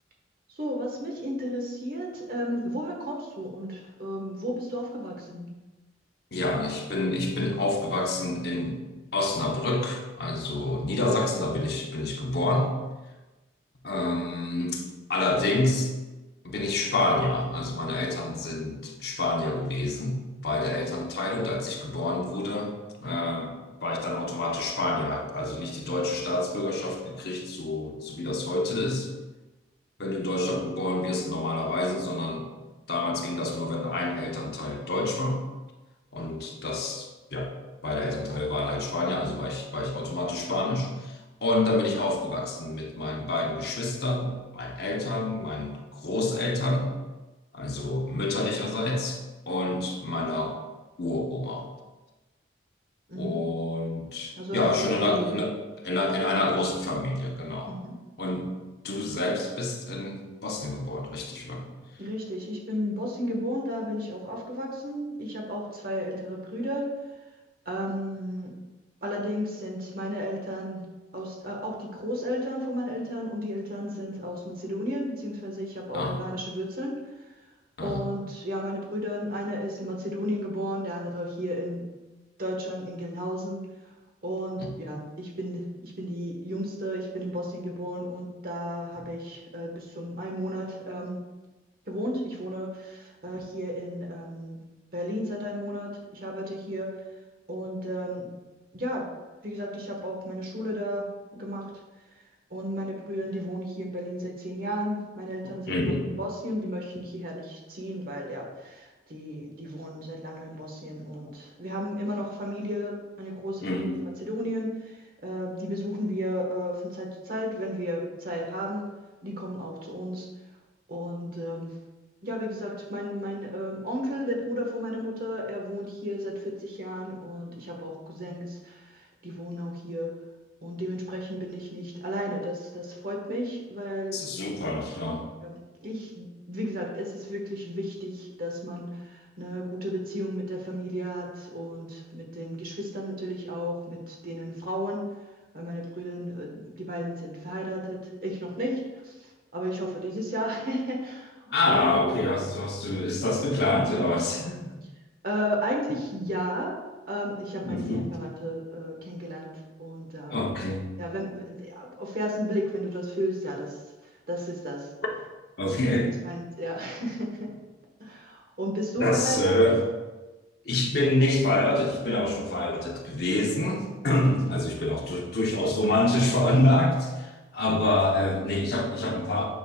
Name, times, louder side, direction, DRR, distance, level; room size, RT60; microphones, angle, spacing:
voice 1, 0.5-5.5 53.1-53.4 54.4-55.4 57.7-57.9 62.0-66.9 67.6-68.5 69.0-70.8 71.1-76.9 77.8-81.8 82.4-83.6 84.2-91.2 91.9-94.6 94.9-97.0 97.5-98.3 98.7-99.1 99.4-101.7 102.5-118.9 119.2-120.3 120.9-121.7 122.2-130.1 130.6-134.2 135.4-145.1 145.5-151.3 151.7-152.2 155.2-156.7 157.1-159.5 159.8-160.5 161.0-163.8 164.3-164.9 165.9-167.5 168.0-169.5 174.4-174.5, equal, 50° right, 0 dB, 1.5 m, -33 dB
voice 2, 6.3-8.8 9.1-12.8 13.8-14.8 15.1-15.9 16.4-22.7 23.0-29.1 30.0-32.5 32.9-35.4 36.1-37.5 37.8-46.9 47.5-49.2 49.5-50.6 51.0-51.7 53.2-55.5 55.8-57.7 58.2-61.6 75.9-76.2 77.8-78.0 84.6-84.7 105.7-106.1 113.6-114.0 134.1-135.3 151.5-154.8 157.6-158.2 160.3-160.9 165.6-166.1 169.0-169.8 170.6-179.5, left 2 dB, 60° left, 1 dB, 0.9 m, -27 dB
9.4 x 6.4 x 2.4 m, 1.1 s
head